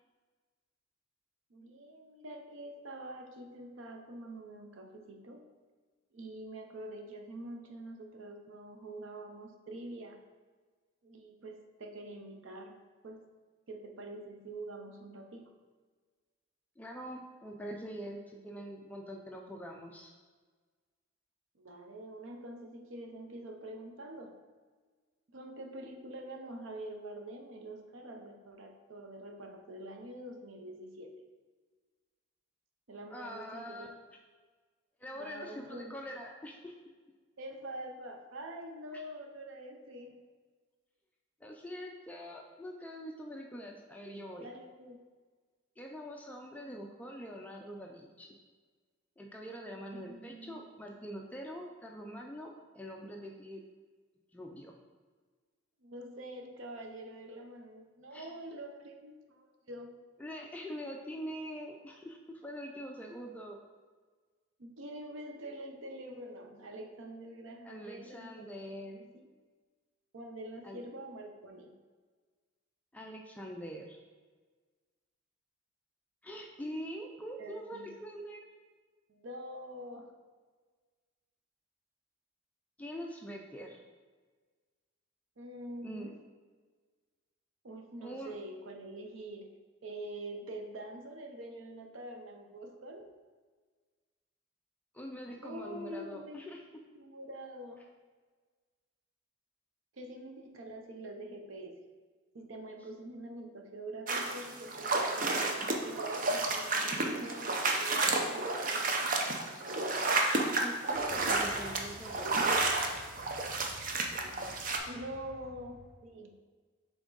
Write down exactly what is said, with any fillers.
Bien, mira que estaba aquí sentada tomándome un cafecito y me acordé que hace mucho nosotros no jugábamos trivia y pues te quería invitar, pues, ¿qué te parece si jugamos un ratico? Claro, me parece bien, si tiene un montón que no jugamos. Dale, de una, entonces si quieres empiezo preguntando. ¿Con qué película ganó Javier Bardem el Oscar al mejor actor de reparto del año de dos mil diecisiete? El amor en los tiempos Ah, de... el amor en los Vamos tiempos de tú. cólera. Esa, esa. Ay, no, no era ese. Lo siento, nunca he visto películas. A ver, yo voy. Dale tú. ¿Qué famoso hombre dibujó Leonardo da Vinci? El caballero de la mano en el pecho, Mm, Martín Lutero, Carlomagno, el hombre de Vitruvio. No sé, el caballero de la mano. No, el hombre rubio. Le, le atiné, fue en el último segundo. ¿Quién inventó el teléfono? Alexander Graham Bell, Leonardo da Alexander, Vinci, Juan de la Ale- Cierva o Marconi. Alexander. ¿Qué? ¿Cómo que no fue Así. Alexander? No. ¿Quién es Becker? Mm, Mm, uy, no un, sé cuál elegir. Eh, Ted Danson, el dueño de una taberna en Boston. un médico No, era malhumorado. un enamorado. ¿Qué significan las siglas de G P S? Sistema de posicionamiento geográfico, geopolítico, información geográfica o posicionamiento geográfico. No, sí.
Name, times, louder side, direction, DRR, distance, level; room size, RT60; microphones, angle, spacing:
voice 1, 1.5-5.4 6.1-10.2 11.0-12.8 13.0-13.2 13.7-15.5 21.6-24.4 25.3-31.1 32.9-33.9 35.2-36.0 37.4-40.2 44.4-45.0 49.9-50.6 55.8-59.9 64.6-68.3 69.0-69.1 70.1-71.7 77.4-77.9 79.1-80.1 83.6-83.7 85.4-86.2 87.6-89.5 89.8-93.2 95.3-96.5 96.9-97.8 99.9-101.9 102.3-110.0 113.9-114.5 114.8-116.3, right 1 dB, 80° right, 4 dB, 0.6 m, -45 dB
voice 2, 16.8-20.1 33.1-33.9 35.0-36.7 38.9-39.0 41.4-44.5 45.8-48.3 49.2-53.6 54.3-54.7 58.1-58.3 60.2-63.6 67.6-69.0 70.6-70.8 72.9-74.0 76.2-78.5 82.8-83.8 85.8-86.1 88.0-88.4 94.9-96.6 110.5-112.4, equal, 10° left, 1 dB, 0.4 m, -44 dB
sound 1, 104.1-114.8, right 3 dB, 45° right, 0.6 m, -31 dB
sound 2, 110.9-115.9, equal, 65° right, 1.1 m, -53 dB
7.0 x 3.6 x 3.8 m, 1.5 s
head